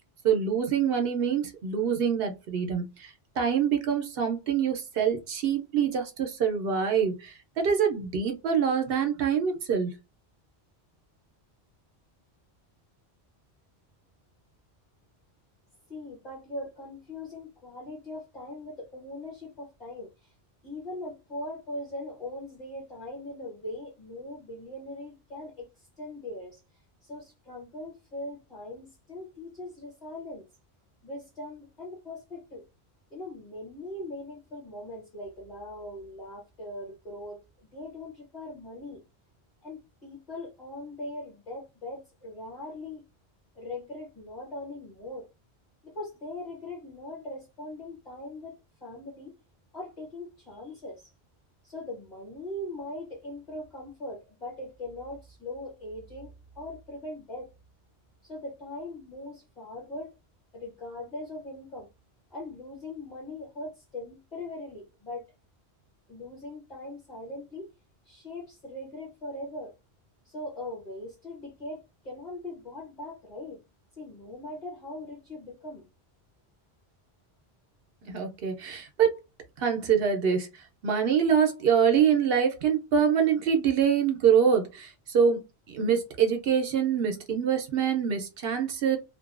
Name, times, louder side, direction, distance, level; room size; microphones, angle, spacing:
voice 1, 0.2-9.9 78.0-79.1 79.6-80.5 80.8-85.4 85.7-89.0, right 7 dB, 65° right, 0.8 m, -25 dB
voice 2, 15.9-20.3 20.6-25.7 26.0-26.6 27.0-30.5 31.0-32.7 33.1-39.0 39.6-43.0 43.5-45.3 45.8-48.5 48.8-49.3 49.7-51.1 51.6-57.5 58.2-60.1 60.5-61.9 62.3-65.2 66.1-67.7 68.0-69.7 70.2-73.6 74.0-75.9, left 1 dB, 40° left, 1.3 m, -40 dB
2.5 x 2.2 x 2.4 m
omnidirectional pair, 1.1 m